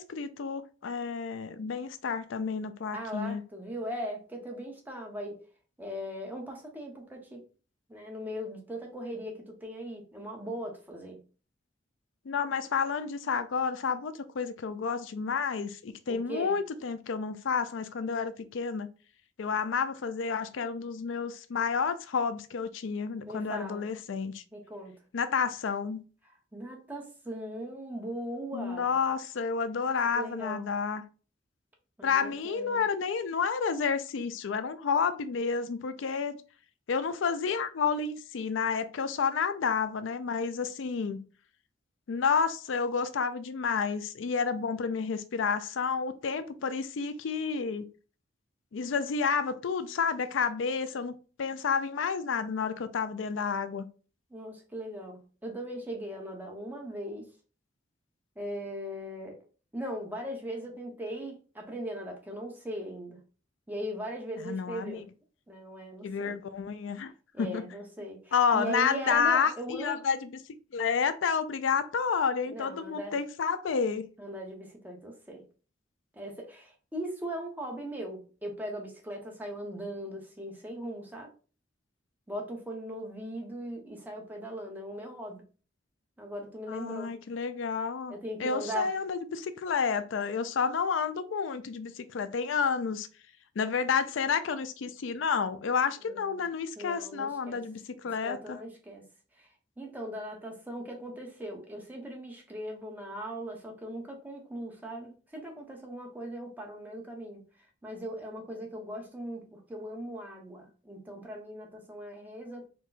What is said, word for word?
escrito, eh, bem-estar também na Ah, lá, plaquinha. tu viu? É, porque teu bem-estar vai. É, é um passatempo para ti, né? No meio de tanta correria que tu tem aí. É uma boa tu fazer. Não, mas falando disso agora, sabe outra coisa que eu gosto demais e que tem O quê? muito tempo que eu não faço, mas quando eu era pequena eu amava fazer, eu acho que era um dos meus maiores hobbies que eu tinha Me quando eu era fala, adolescente. me conta. Natação. Natação, boa! Nossa, eu Que adorava legal. nadar. Ah, Para eu mim não também. era nem, não era exercício, era um hobby mesmo, porque eu não fazia aula em si, na época eu só nadava, né? Mas assim, nossa, eu gostava demais e era bom para minha respiração. O tempo parecia que esvaziava tudo, sabe? A cabeça, eu não pensava em mais nada na hora que eu estava dentro da água. Nossa, que legal. Eu também cheguei a nadar uma vez. É, não, várias vezes eu tentei aprender a nadar, porque eu não sei ainda. E aí várias vezes Ah, me não, escreveu, amiga, né? Não é, não que sei. vergonha. É, não sei. Ó, E aí era uma, nadar eu e amo, andar de bicicleta é obrigatório, hein? não, Todo mundo tem andar, que saber. andar de bicicleta eu sei. Essa- isso é um hobby meu. Eu pego a bicicleta, saio andando assim, sem rumo, sabe? Boto um fone no ouvido e, e saio pedalando. É o meu hobby. Agora tu me Ai, lembrou. que Eu legal. tenho que Eu sei mandar. andar de bicicleta, eu só não ando muito de bicicleta, tem anos. Na verdade, será que eu não esqueci? Não, eu acho que não, né? Não Não, esquece, não não, andar de esquece. Bicicleta não bicicleta. esquece. Então, da natação, o que aconteceu? Eu sempre me inscrevo na aula, só que eu nunca concluo, sabe? Sempre acontece alguma coisa e eu paro no meio do caminho. Mas eu, é uma coisa que eu gosto muito, porque eu amo água. Então, para mim, natação é reza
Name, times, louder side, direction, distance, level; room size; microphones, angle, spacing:
voice 1, 0.0-3.4 12.3-18.9 19.4-24.4 25.1-26.0 28.5-31.0 32.0-36.4 36.9-41.2 42.1-47.8 48.7-53.9 64.4-65.0 66.0-67.1 67.4-67.7 68.3-70.4 70.7-74.1 86.7-88.1 88.4-93.1 93.6-98.6, left 6 dB, 90° left, 0.4 m, -30 dB
voice 2, 2.9-5.4 5.8-7.4 7.9-11.2 16.1-16.6 23.3-23.9 24.5-25.0 26.5-28.9 30.1-30.7 32.0-32.8 54.3-57.3 58.4-59.4 59.7-63.2 63.7-65.0 65.5-66.4 67.3-70.0 72.5-73.2 74.2-75.4 76.1-81.3 82.3-85.4 86.2-87.1 88.1-88.9 96.0-96.5 96.8-97.6 98.2-99.1 99.4-99.5 99.8-107.5 107.8-112.7, right 1 dB, 10° right, 1.0 m, -39 dB
4.5 x 2.3 x 4.0 m
head